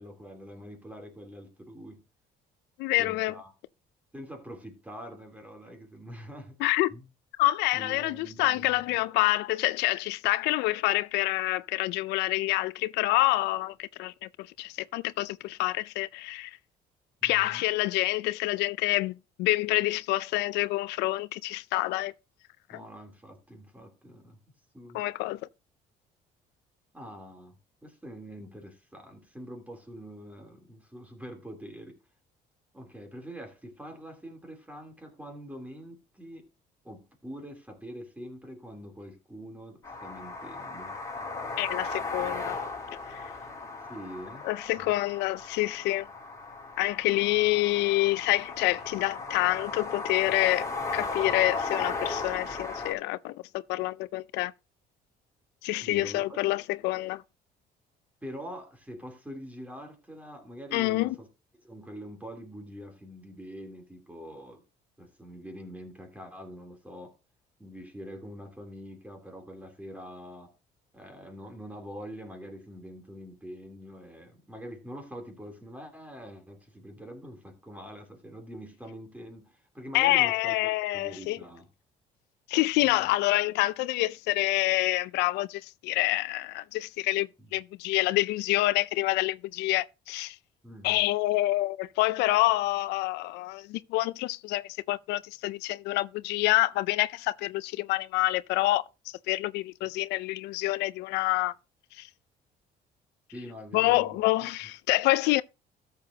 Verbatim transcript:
quello, da manipolare quelle altrui, Vero, vero. senza, senza approfittarne però, dai, che sembra... No, beh, era, era giusta anche la prima parte, cioè, cioè, ci sta che lo vuoi fare per, per agevolare gli altri, però anche trarne profitto, cioè, sai quante cose puoi fare se piaci alla gente, se la gente è ben predisposta nei tuoi confronti, ci sta, dai, No, no, infatti, infatti, eh, assurdo. come cosa. Ah, questo è interessante, sembra un po' sul, su superpoteri. Ok, preferiresti farla sempre franca quando menti oppure sapere sempre quando qualcuno sta mentendo? È la seconda. Sì, eh? La seconda, sì, sì. Anche lì, sai, cioè, ti dà tanto potere capire se una persona è sincera quando sta parlando con te. Sì, sì, io sono per Vero. la seconda. Però se posso rigirartela, magari non Mm. so, sono quelle un po' di bugia fin di bene, tipo, adesso mi viene in mente a caso, non lo so, di uscire con una tua amica, però quella sera eh, no- non ha voglia, magari si inventa un impegno e magari, non lo so, tipo, secondo me eh, ci si prenderebbe un sacco male a sapere, oddio, mi sta mentendo, perché magari non stai dicendo la Eh, sì. verità. Sì, sì, no, allora intanto devi essere bravo a gestire, a gestire le, le bugie, la delusione che arriva dalle bugie. Mhm. E poi però, eh, di contro, scusami, se qualcuno ti sta dicendo una bugia, va bene che saperlo ci rimane male, però saperlo vivi così nell'illusione di una... Sì, no, è vero, è Boh, vero. boh. Cioè, poi sì,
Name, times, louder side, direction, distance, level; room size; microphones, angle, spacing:
voice 1, 0.0-2.0 3.0-3.5 4.1-6.6 6.9-7.0 7.7-9.0 17.2-17.7 22.7-24.4 24.7-25.0 26.9-27.5 27.8-32.0 32.7-36.5 36.8-41.0 43.8-44.4 44.7-44.9 51.8-51.9 55.8-56.4 58.2-61.3 61.6-64.6 65.0-67.1 67.6-70.6 70.9-80.6 80.9-81.7 82.8-82.9 87.4-87.5 90.6-91.0 103.3-104.5, equal, 10° right, 3.1 m, -44 dB
voice 2, 2.8-3.3 6.6-6.9 7.4-16.6 17.2-22.1 22.7-22.8 24.9-25.4 41.6-42.6 43.1-43.3 44.4-46.1 46.8-54.5 55.6-57.2 60.7-61.2 79.9-81.4 82.5-90.4 90.8-98.8 99.3-101.5 102.0-102.1 103.7-105.4, left 18 dB, 90° left, 0.4 m, -27 dB
sound 1, 39.8-52.9, left 3 dB, 20° left, 3.6 m, -36 dB
13.5 x 6.9 x 2.8 m
cardioid pair, 110°, 17 cm